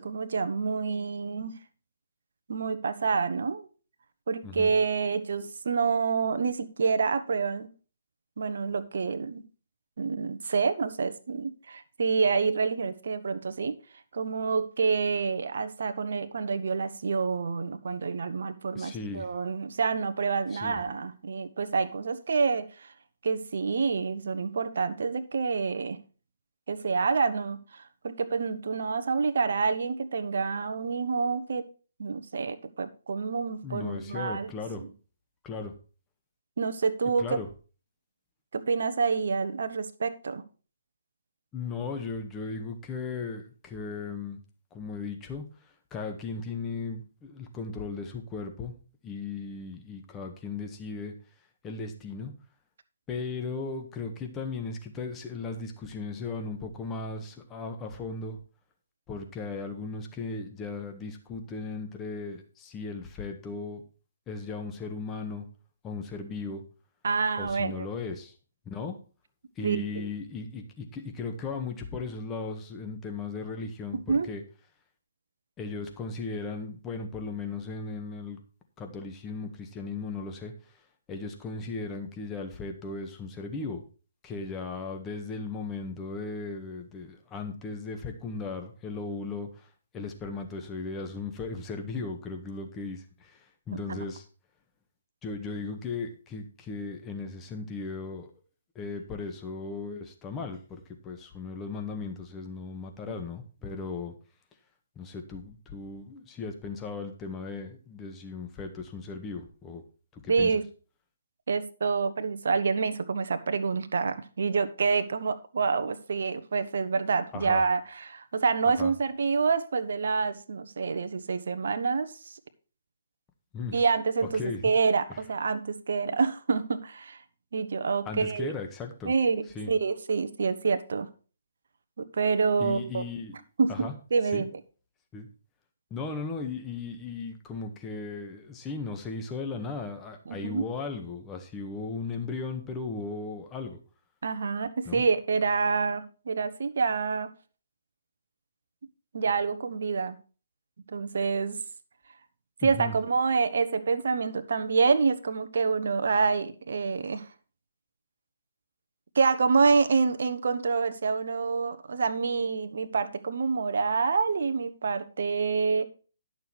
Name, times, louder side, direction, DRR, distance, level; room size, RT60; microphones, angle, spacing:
voice 1, 0.0-1.6 2.5-3.7 4.3-7.7 8.4-9.4 10.0-13.8 14.1-22.9 23.2-26.0 26.7-31.7 32.0-34.5 34.8-34.9 36.6-37.4 38.5-40.4 67.0-67.9 69.6-70.1 73.9-74.3 93.7-94.0 110.3-110.6 111.5-122.4 123.7-127.2 127.5-128.5 129.0-131.1 132.0-133.0 133.6-134.5 140.3-140.7 144.2-147.3 149.1-150.2 150.9-151.6 152.6-157.3 159.1-165.9, right 5 dB, 60° right, 9 dB, 1.1 m, -27 dB
voice 2, 18.7-19.3 20.5-20.8 33.6-34.8 35.4-35.7 37.2-37.5 41.5-44.4 44.7-48.7 49.0-51.1 51.6-52.3 53.1-58.4 59.1-63.8 64.3-65.5 65.8-66.6 67.4-68.3 68.6-69.0 69.6-74.4 75.6-78.4 78.8-80.5 81.1-83.8 84.2-89.7 89.9-94.2 95.2-98.3 98.7-104.1 104.9-109.8 110.1-110.6 117.3-117.6 118.8-118.9 123.5-123.8 124.3-124.6 125.1-125.2 128.0-129.1 129.5-129.7 132.6-133.4 133.7-133.9 134.3-134.4 135.1-135.3 135.9-143.8 144.8-145.0 152.6-153.0, left 4 dB, 15° left, 5 dB, 1.6 m, -36 dB
11.0 x 6.8 x 4.6 m, 0.37 s
figure-of-eight pair, 135°, 0 cm